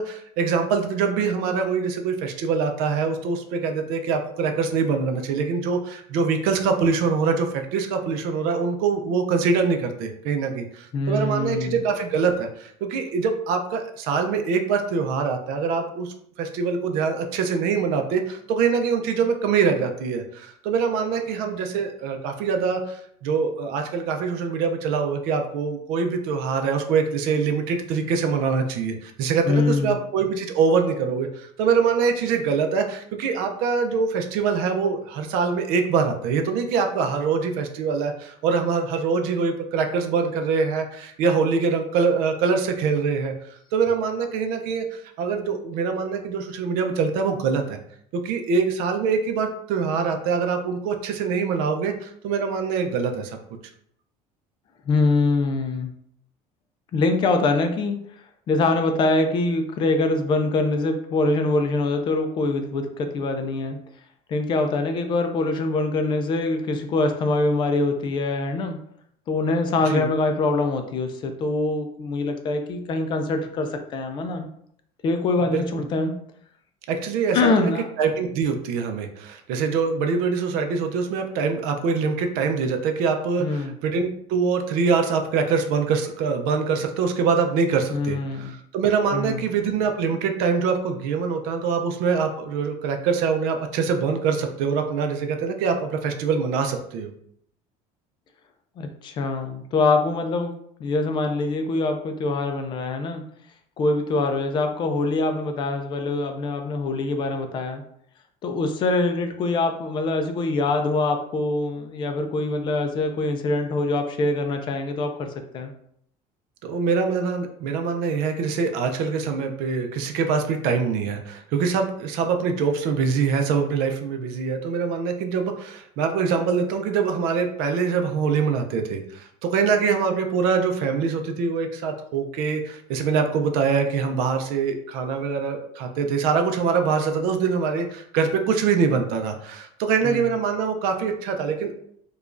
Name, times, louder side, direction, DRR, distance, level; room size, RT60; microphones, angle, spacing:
voice 1, 0.0-47.8 48.1-53.4 69.9-70.1 75.4-75.6 76.9-77.7 78.0-97.1 116.6-141.8, right 5 dB, 70° right, 5 dB, 0.5 m, -24 dB
voice 2, 10.9-11.8 29.4-30.0 54.9-55.9 56.9-58.0 58.5-63.8 64.3-68.8 69.3-74.5 75.0-76.1 77.3-77.8 83.4-83.7 87.9-88.6 89.1-89.4 98.8-100.5 100.8-103.2 103.8-107.8 108.4-115.7 140.0-140.3, left 3 dB, 30° left, 6 dB, 0.3 m, -24 dB
4.9 x 2.3 x 2.5 m, 0.68 s
cardioid pair, 180°, 16 cm